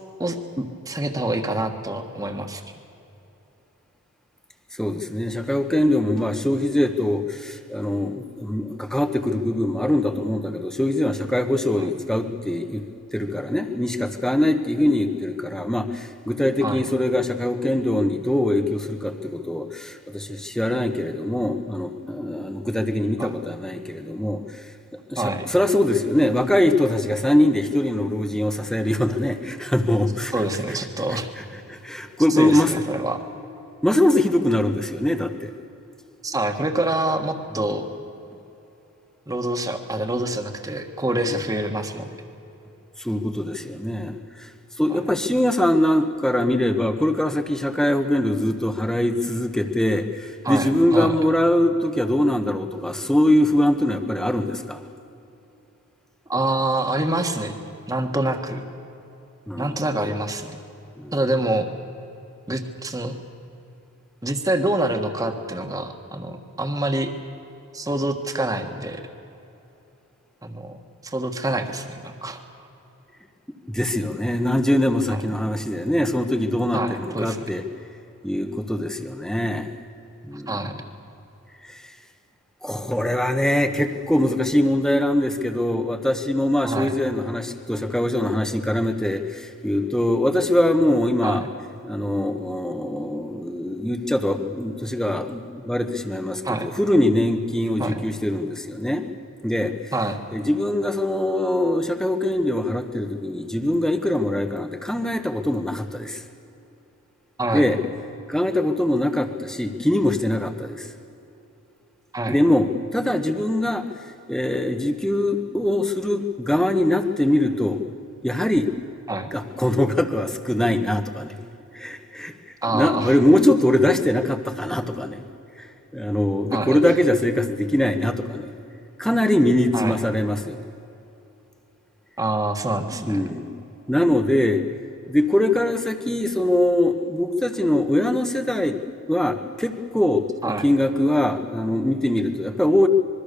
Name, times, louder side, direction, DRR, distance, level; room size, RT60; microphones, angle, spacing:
voice 1, 0.8-2.6 11.8-11.9 16.6-16.8 23.2-23.3 25.1-25.5 30.3-31.3 32.3-33.2 36.2-37.8 39.3-42.1 44.9-45.1 50.4-51.1 56.3-57.6 57.9-58.6 59.6-60.6 61.1-61.7 62.5-63.2 64.2-67.1 67.7-69.0 70.4-70.8 71.0-72.4 75.1-75.2 76.7-77.4 80.3-80.8 86.6-87.0 91.2-91.5 96.4-96.7 97.8-98.0 99.9-100.2 107.4-107.7 112.1-112.4 119.1-119.3 122.6-123.1 126.5-126.8 129.7-129.9 132.2-133.2 140.4-140.6, right 1 dB, 15° right, 6 dB, 1.5 m, -26 dB
voice 2, 4.7-12.9 13.1-24.6 25.1-30.3 31.1-31.4 31.7-32.7 33.8-35.5 43.0-44.5 44.8-54.8 59.5-59.8 61.0-61.1 73.7-77.6 78.2-79.7 80.2-80.7 81.6-81.8 82.6-91.4 91.8-99.0 99.4-99.9 100.3-106.2 107.5-107.8 108.3-110.9 112.3-113.9 114.3-117.8 118.2-118.7 119.3-121.4 121.7-122.3 122.7-125.2 125.6-128.5 129.0-130.6 132.9-133.5 133.9-134.6 135.1-138.8 139.1-142.9, left 1 dB, ahead, 7 dB, 1.2 m, -22 dB
25.5 x 22.0 x 6.8 m, 2.9 s
head